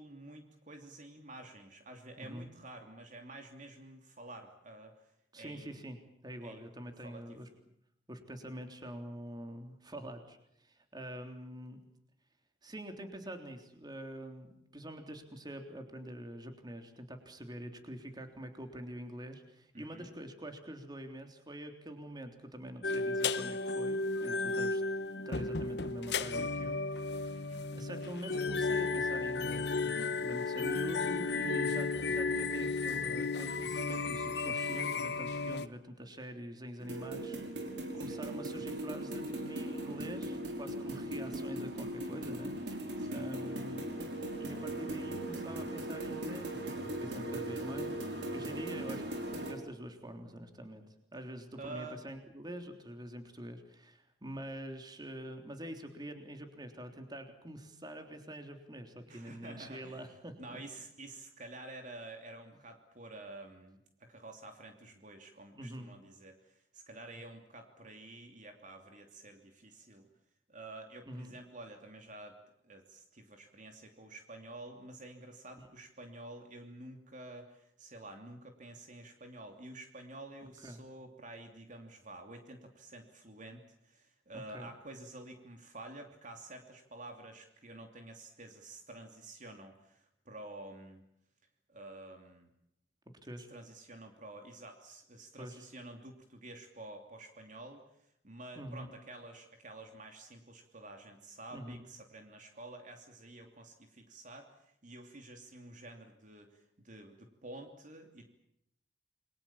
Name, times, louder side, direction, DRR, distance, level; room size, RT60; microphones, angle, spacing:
voice 1, 0.0-5.0 5.3-5.8 6.4-6.7 7.0-7.4 19.7-20.1 27.3-27.7 38.1-38.2 43.0-43.3 51.6-52.0 59.1-60.0 60.4-70.1 70.5-72.4 72.6-91.0 91.7-92.5 93.5-97.8 98.2-108.3, right 2 dB, 45° right, 4 dB, 2.9 m, -50 dB
voice 2, 2.2-2.5 5.3-7.5 8.1-11.8 12.6-24.8 25.2-27.4 27.7-43.9 44.4-49.0 49.5-50.8 51.1-60.6 65.5-66.0 71.0-71.4 75.6-75.7 80.6-80.8 84.3-84.7 93.2-93.5 95.4-95.6 98.6-98.9 101.5-101.8, right 1 dB, 25° right, 5 dB, 3.4 m, -45 dB
sound 1, 22.8-35.7, left 3 dB, 70° left, 1.1 m, -34 dB
sound 2, 36.8-49.5, right 1 dB, 75° right, 5.3 m, -39 dB
29.0 x 23.0 x 7.4 m, 0.76 s
head